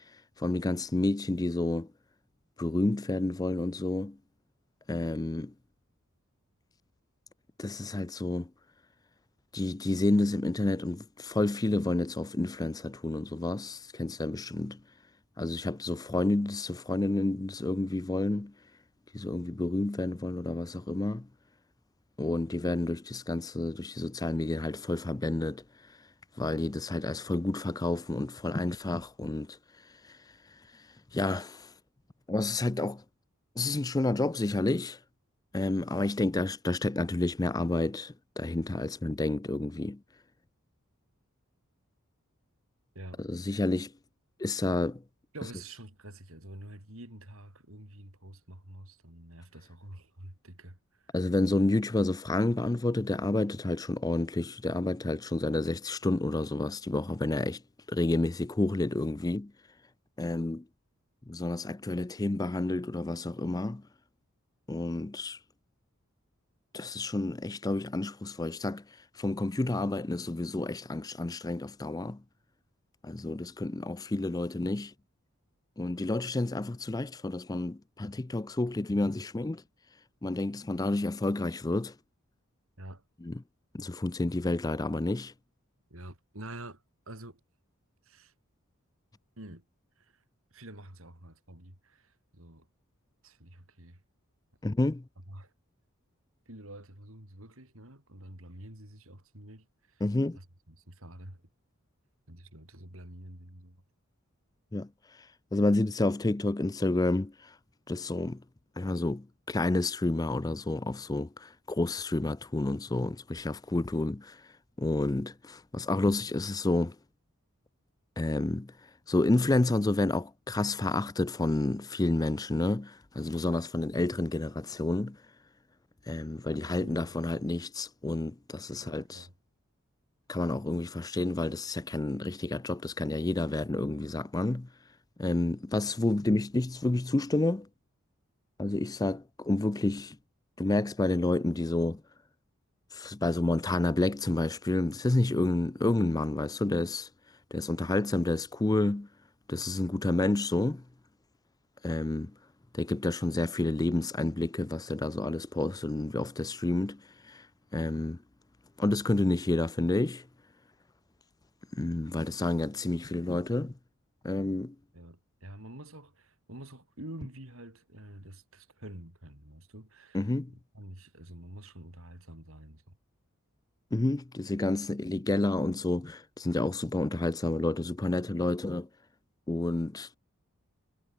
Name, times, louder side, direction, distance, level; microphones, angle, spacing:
voice 1, 0.1-1.9 2.6-4.2 4.9-5.5 7.6-8.5 9.5-14.8 15.4-18.5 19.1-21.3 22.2-26.1 26.3-30.2 30.5-31.7 32.3-33.0 33.6-35.0 35.5-40.0 43.2-43.9 44.4-45.0 51.1-57.6 57.9-59.5 60.2-60.6 61.3-63.8 64.7-65.4 66.7-72.2 73.0-74.9 75.8-79.6 80.2-81.9 83.2-83.4 83.7-85.3 94.6-95.0 100.0-100.4 104.7-107.6 107.9-108.4 108.8-114.5 114.8-117.0 118.2-125.2 126.1-129.3 130.3-134.7 135.2-137.7 138.6-140.2 140.6-142.0 142.9-147.1 147.5-149.1 149.5-150.8 151.8-152.3 152.7-157.5 157.7-158.2 158.8-160.3 161.7-163.7 164.2-164.8 170.1-170.5 173.9-178.9 179.5-180.1, left 2 dB, 15° left, 0.4 m, -30 dB
voice 2, 45.3-51.6 82.8-83.0 85.9-87.4 88.0-88.3 89.4-89.6 90.0-90.2 90.5-92.7 93.2-94.0 95.3-95.5 96.5-100.0 100.3-101.4 102.3-103.8 126.8-127.6 128.8-129.3 164.9-173.0, right 1 dB, 75° right, 6.0 m, -48 dB
head